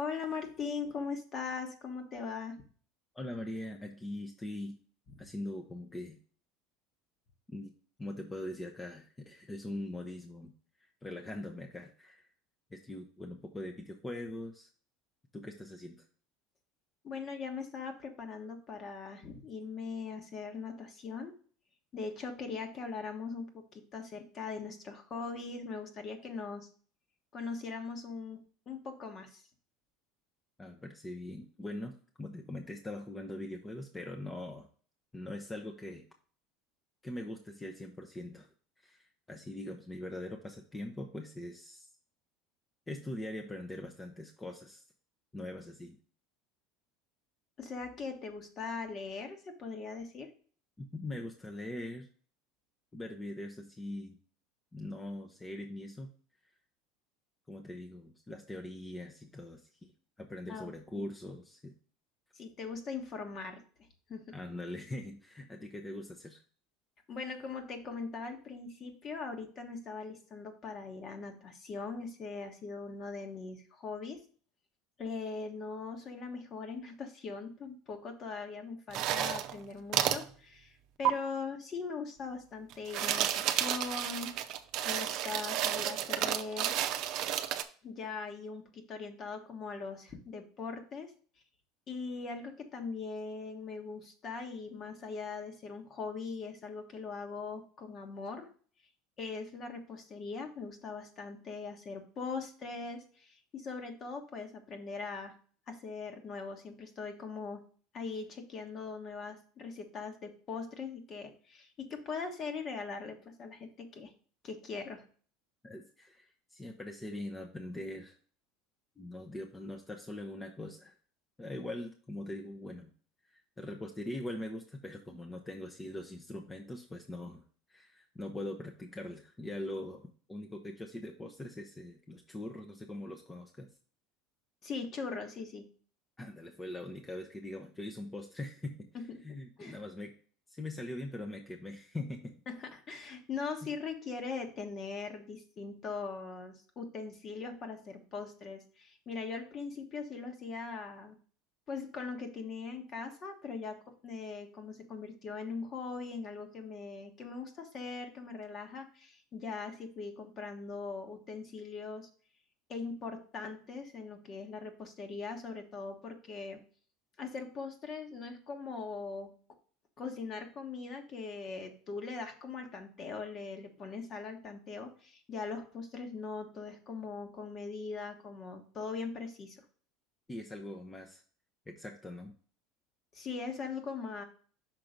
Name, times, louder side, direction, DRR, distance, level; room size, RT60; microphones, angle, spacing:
voice 1, 0.0-2.6 17.0-21.3 21.9-26.7 27.3-28.4 28.7-29.4 47.6-50.3 60.5-61.1 62.3-63.6 64.1-64.3 67.1-74.2 75.0-84.3 84.8-86.7 87.8-91.1 91.9-98.5 99.2-105.4 105.7-107.6 107.9-114.1 114.4-115.0 134.6-135.7 138.9-139.0 139.6-139.8 142.5-151.1 151.7-162.1 162.7-166.6 167.2-169.4 170.0-179.6 183.1-184.2, left 4 dB, 40° left, 5 dB, 1.3 m, -41 dB
voice 2, 3.1-4.8 5.2-6.2 7.5-7.7 8.0-10.5 10.8-12.3 12.7-14.7 15.3-16.0 30.6-34.7 35.1-36.0 37.0-38.5 38.8-41.9 42.9-44.8 45.3-46.0 50.8-52.1 52.9-54.2 54.7-56.1 57.5-59.9 60.2-61.7 64.3-66.4 115.6-118.2 119.0-120.9 121.4-122.9 123.2-127.4 127.7-133.7 136.2-138.9 139.2-140.1 140.5-142.3 143.6-143.7 180.3-181.2 181.7-182.3, left 1 dB, 15° left, 3 dB, 0.7 m, -42 dB
sound 1, 78.9-79.5 79.9-80.2 81.0-81.1 82.7-87.6, right 11 dB, 60° right, 0.6 m, -31 dB
6.0 x 3.8 x 5.1 m, 0.43 s
supercardioid pair, 100°, 0 cm